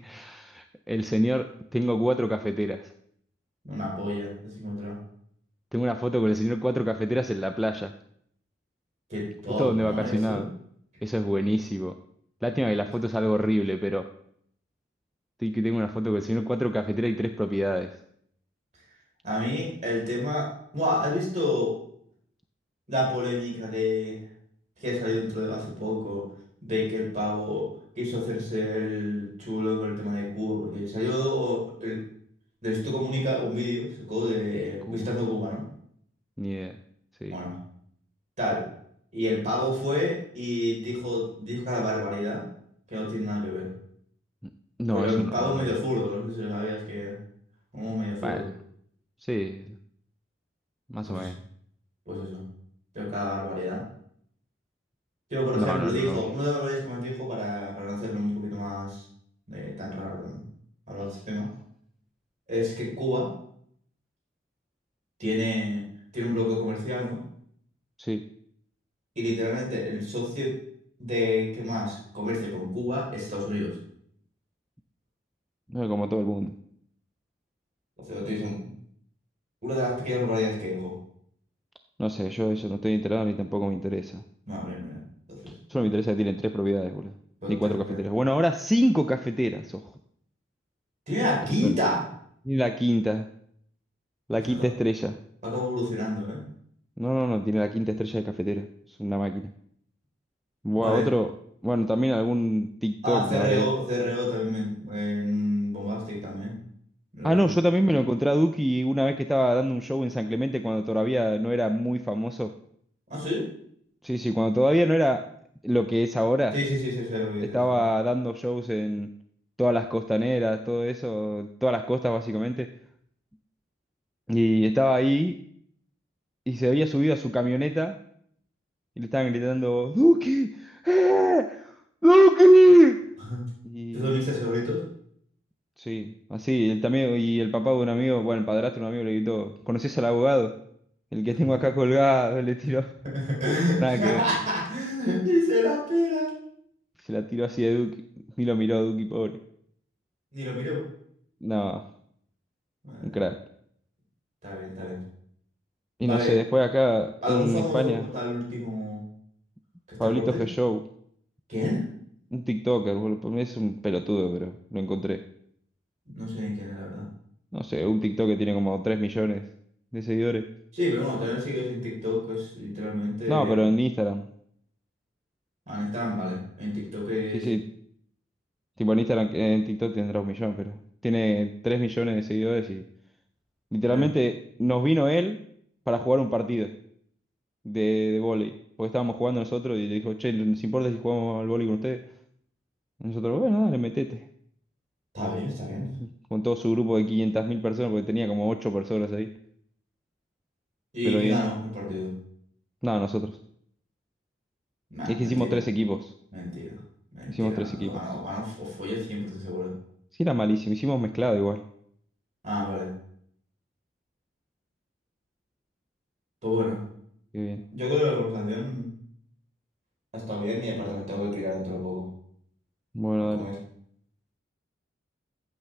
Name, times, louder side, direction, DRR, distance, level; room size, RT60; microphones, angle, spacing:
voice 1, 0.0-2.8 5.7-7.9 9.6-10.5 11.0-11.9 12.4-14.1 15.4-18.0 34.6-35.1 36.4-36.8 37.2-37.3 44.8-45.7 48.2-48.4 49.3-49.8 50.9-51.4 55.6-56.2 68.0-68.2 75.7-76.5 82.0-84.2 85.7-87.1 87.5-89.8 91.6-91.8 92.4-93.3 94.3-95.2 97.0-98.7 99.0-99.5 100.6-101.3 101.6-103.7 107.2-112.5 114.0-115.2 115.6-116.5 117.5-119.1 119.6-122.7 124.3-125.4 126.5-128.0 129.0-131.7 132.0-133.0 133.7-134.1 135.8-140.5 141.1-142.9 143.8-144.2 147.1-147.9 148.4-149.3 151.4-151.8 153.0-153.4 156.0-158.1 160.0-160.8 162.3-165.2 167.5-169.4 169.9-170.5 173.3-174.2 177.3-177.6 178.8-182.8 183.7-184.3 184.6-185.4 185.9-186.7 187.6-192.0 193.0-194.2 196.0-199.3 201.0-201.4 202.8-203.3 205.0-206.1 207.3-208.0 210.2-211.6 217.3-217.6 222.9-223.5, equal, ahead, 6 dB, 0.4 m, -25 dB
voice 2, 3.6-5.0 9.1-10.5 19.2-21.8 22.9-24.2 24.8-26.2 26.6-27.7 28.0-32.0 32.6-35.6 37.3-37.6 38.4-38.7 39.1-42.4 42.9-43.7 44.9-47.2 47.7-48.4 51.0-51.3 52.1-52.4 52.9-53.8 55.3-59.0 59.5-60.4 60.9-61.5 62.5-63.3 65.2-65.8 66.1-67.2 69.2-70.5 71.0-73.8 78.1-78.6 79.6-81.0 84.5-85.0 85.3-85.4 87.4-88.0 91.1-92.1 94.4-94.6 95.4-96.5 100.8-101.0 103.0-106.6 107.1-107.4 113.1-113.4 116.5-117.8 133.3-133.4 133.9-134.8 141.5-141.6 143.1-146.3 150.3-150.8 152.8-153.2 154.4-155.0 156.0-156.3 157.2-159.0 159.9-160.4 161.5-161.8 166.1-167.1 170.7-173.6 175.7-177.5 183.9-184.1 195.1-195.9 200.9-202.1 204.9-205.6 206.3-206.8 207.1-209.7 212.4-212.9 216.4-216.8 217.7-218.9 220.1-222.1 223.3-223.6, left 1 dB, 40° right, -2 dB, 3.9 m, -29 dB
14.5 x 8.2 x 3.3 m, 0.65 s
head